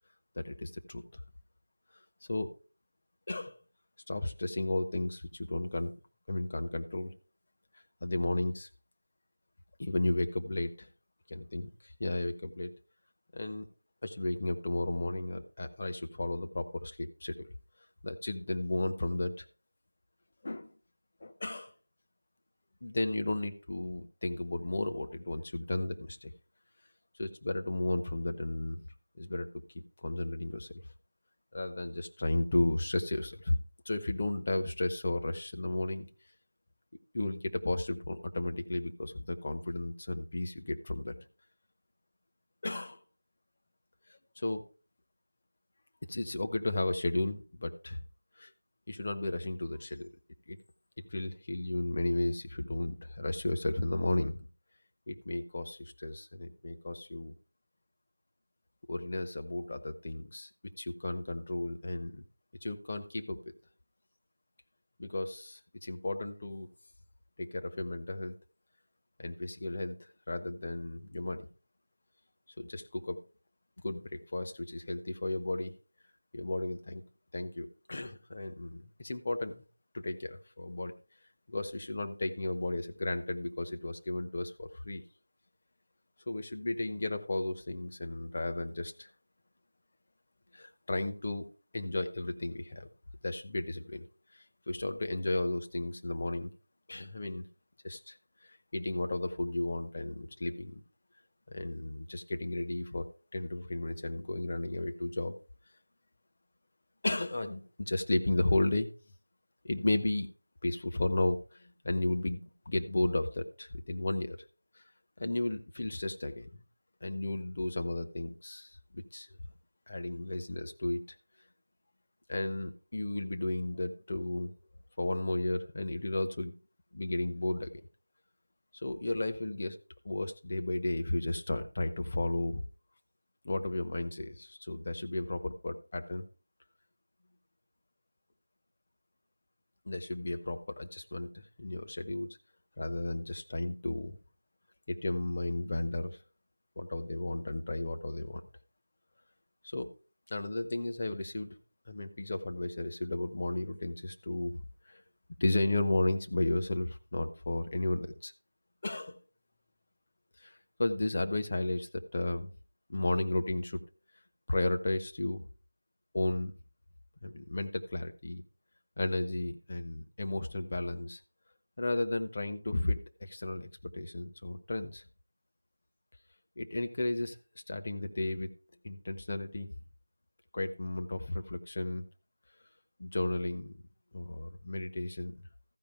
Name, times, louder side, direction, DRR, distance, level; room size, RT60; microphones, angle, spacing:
voice 1, 0.4-1.2 2.3-2.5 3.3-3.5 4.1-5.9 6.3-7.1 8.0-8.7 9.8-10.9 11.3-12.8 13.3-13.7 14.0-17.5 18.0-19.5 20.4-20.7 21.2-21.7 22.8-26.3 27.2-28.8 29.2-29.5 30.0-30.7 31.5-33.6 33.8-36.1 37.1-41.1 42.6-43.0 44.1-44.7 46.1-48.0 48.4-48.5 48.9-50.1 50.5-50.6 51.1-54.5 55.1-57.3 58.9-60.5 60.8-62.2 62.6-63.4 65.0-66.7 67.4-68.4 69.2-71.5 72.6-73.2 73.8-75.7 76.3-77.0 77.3-79.6 79.9-81.0 81.5-85.0 86.3-89.1 90.5-91.5 91.7-92.9 93.2-94.0 94.3-96.5 96.9-97.5 97.8-98.2 98.4-100.8 101.5-105.4 107.0-108.9 109.6-110.3 110.6-114.4 114.7-114.8 115.2-116.5 117.0-119.3 119.9-121.1 122.3-124.5 125.0-126.5 126.9-127.8 128.8-129.8 130.0-132.6 133.4-136.2 139.9-142.4 142.8-144.2 144.9-146.2 146.8-148.4 149.6-149.9 150.3-151.6 151.9-155.0 155.4-158.3 158.8-159.2 160.4-162.5 162.9-163.8 164.5-165.5 166.1-166.5 167.2-168.4 169.0-171.2 171.8-175.0 176.6-177.4 177.7-178.5 178.8-179.7 180.5-182.0 183.0-183.8 184.1-185.3, left 2 dB, 30° left, 7 dB, 0.9 m, -34 dB
14.5 x 5.1 x 4.8 m, 0.36 s
figure-of-eight pair, 170°, 0 cm